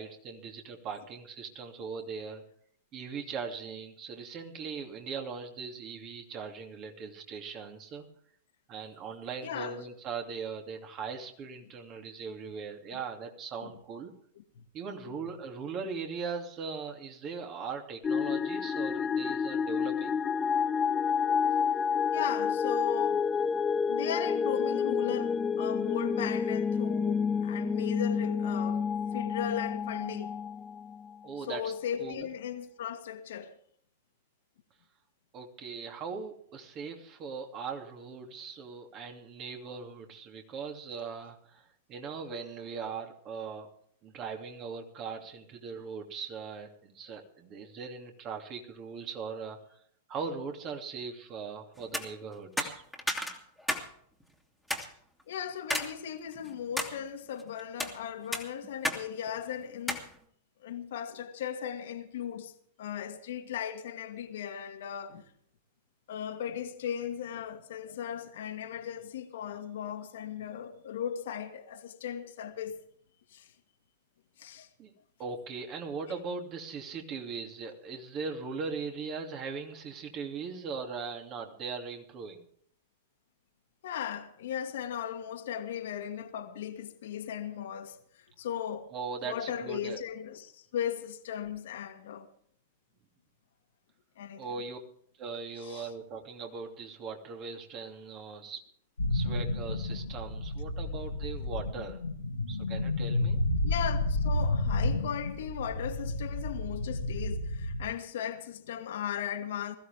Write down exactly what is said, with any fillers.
then digital parking systems over there, E V charging. So recently, India launched this E V charging related stations, uh, and online Yeah. governments are there. Then high speed internet is everywhere. Yeah, that sound cool. Even rural rural areas, uh, is there are technologies or these are developing? Yeah, so they are improving rural uh, broadband and through and major uh, federal and funding. Oh, So that's safety cool. and infrastructure. Okay, how safe uh, are roads uh, and neighborhoods? Because uh, you know when we are uh, driving our cars into the roads, uh, it's, uh, is there any traffic rules or uh, how roads are safe uh, for the neighborhoods? Yeah, so very safe is the most in suburban, urban and areas and in infrastructures and includes uh, street lights and everywhere and uh, uh, pedestrians, uh, sensors and emergency calls box and uh, roadside assistant service. Okay, and what about the C C T Vs? Is there rural areas having C C T Vs or uh, not? They are improving. Yeah, yes, and almost everywhere in the public space and malls. So Oh, that's good. waterways and sewer systems and uh, Oh, anything. you uh, you are talking about this water waste and uh, s- swag uh, systems. What about the water? So can you tell me? Yeah, so high quality water system is the most stays and sweat system are advanced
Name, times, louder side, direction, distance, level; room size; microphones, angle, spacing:
voice 1, 0.0-2.4 2.9-8.1 8.7-14.1 14.7-20.1 31.2-31.7 32.0-32.3 35.3-43.7 44.0-49.8 50.1-52.8 74.8-74.9 75.2-82.4 88.9-90.0 94.3-94.8 95.2-98.6 99.1-102.0 102.5-103.4, right 5 dB, 35° right, 2.8 m, -40 dB
voice 2, 9.4-9.8 12.9-13.0 13.6-13.7 14.4-14.7 15.0-15.2 20.4-20.5 21.5-21.6 22.1-23.2 23.9-28.8 29.1-30.3 31.4-33.5 55.3-60.0 60.6-62.5 62.8-65.2 66.1-72.8 73.3-73.5 74.4-74.7 83.8-88.9 89.3-92.3 94.2-94.6 95.6-95.9 103.6-109.8, left 9 dB, 60° left, 1.9 m, -37 dB
sound 1, 18.0-31.1, left 6 dB, 20° left, 0.5 m, -29 dB
sound 2, 51.8-52.1 52.6-53.9 54.2-54.3 54.7-54.9 55.7-55.9 56.3-56.9 57.6-57.9 58.3-59.0 59.3-59.4 59.9-60.1, left 1 dB, ahead, 2.5 m, -32 dB
sound 3, 99.0-107.8, left 2 dB, 80° left, 2.0 m, -31 dB
20.5 x 15.0 x 3.5 m
figure-of-eight pair, 100°, 0 cm